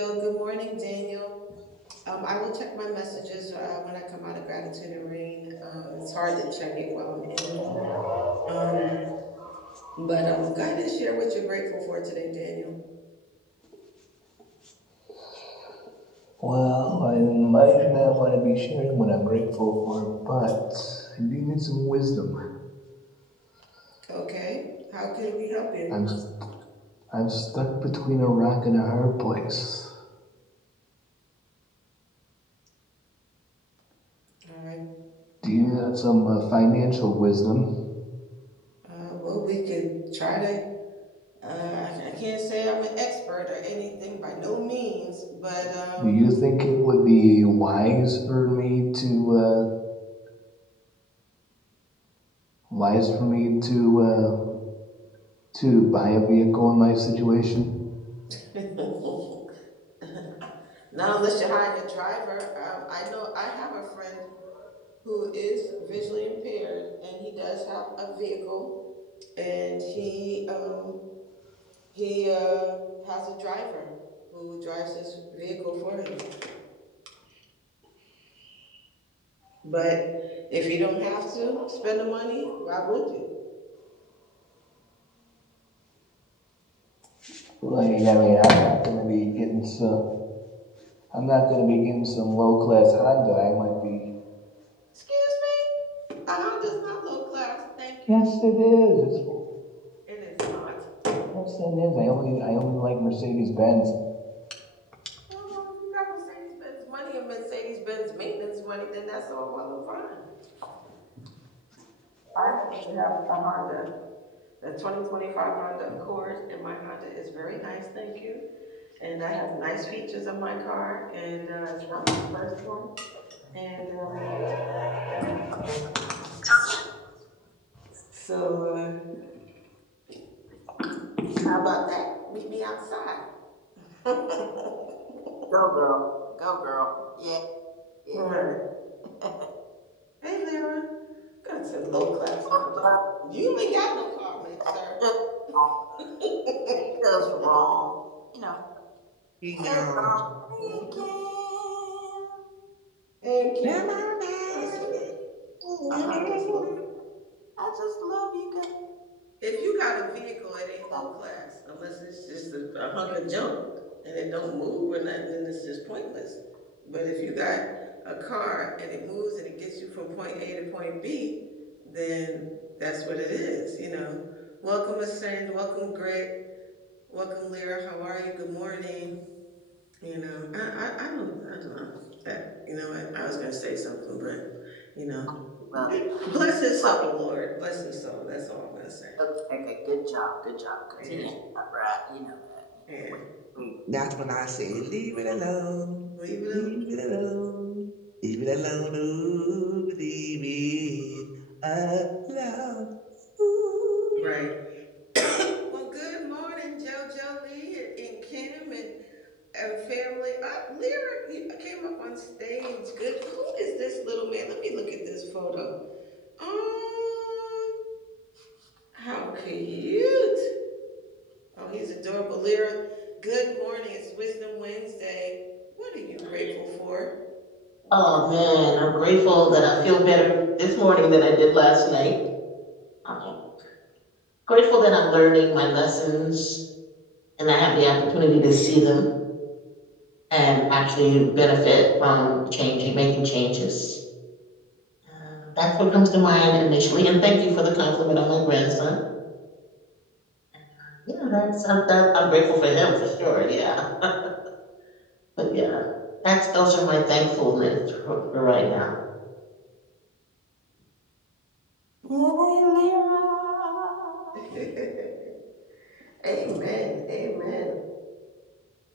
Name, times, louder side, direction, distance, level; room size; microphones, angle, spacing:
voice 1, 0.0-1.3 2.1-8.0 8.5-9.0 10.0-12.7 24.1-24.6 24.9-26.0 34.4-34.8 38.8-40.6 41.4-46.2 58.3-59.6 60.0-64.3 65.0-68.7 69.4-71.0 71.9-73.9 74.3-76.2 77.3-77.4 78.4-78.8 79.6-83.3 94.9-95.7 96.3-98.2 100.1-100.7 101.0-101.1 105.3-110.2 110.6-110.7 111.2-111.3 112.3-113.9 114.6-118.4 119.0-123.1 123.4-124.6 127.9-129.0 130.1-130.3 131.4-133.2 133.8-135.2 138.1-138.6 140.2-140.8 141.4-142.9 143.2-145.0 145.9-146.9 147.4-147.5 149.4-149.7 150.6-151.1 153.2-153.9 154.5-155.1 155.9-156.7 159.4-163.5 164.0-166.3 166.8-171.3 171.8-172.5 172.8-174.2 174.6-176.3 177.1-179.2 180.0-181.9 182.2-182.4 182.7-185.3 185.7-189.2 191.0-191.2 192.9-193.2 196.2-196.7 204.2-204.8 205.1-209.2 209.5-215.7 216.4-217.7 218.4-218.5 218.9-220.5 221.6-225.3 225.8-227.1 264.3-265.3 265.8-267.7, right 1 dB, 65° right, 1.7 m, -30 dB
voice 2, 5.6-6.2 6.8-10.0 15.2-15.8 16.4-22.5 25.9-26.1 27.1-30.0 35.4-37.7 46.0-49.7 52.7-54.4 55.5-57.7 64.4-64.7 87.2-90.0 91.1-94.0 98.1-99.4 101.3-103.9 112.4-112.5 122.0-122.1 124.1-125.3 125.7-125.8 126.2-126.8 130.8-131.5, equal, 5° left, 1.1 m, -22 dB
voice 3, 135.5-136.0 136.4-136.9 137.2-137.4 138.1-138.3 139.2-139.3 142.5-143.0 144.6-144.7 145.0-145.1 145.5-145.7 147.0-147.9 148.3-148.6 149.6-150.2 150.5-152.4 157.6-158.7 160.9-161.0 185.7-185.9 186.8-186.9 189.2-192.6 193.6-193.7 262.0-264.5, right 2 dB, 85° right, 0.9 m, -25 dB
voice 4, 149.4-150.1 153.6-154.9 155.6-156.7 193.9-196.1 196.5-197.8 198.2-201.2 201.6-202.9 203.4-204.3, right 1 dB, 30° right, 0.7 m, -28 dB
voice 5, 227.9-232.1 233.0-233.3 234.5-236.6 237.4-239.1 240.3-244.0 245.1-249.0 250.8-254.1 255.4-255.9 256.2-258.9, equal, 30° left, 1.6 m, -20 dB
10.0 x 5.1 x 3.2 m
head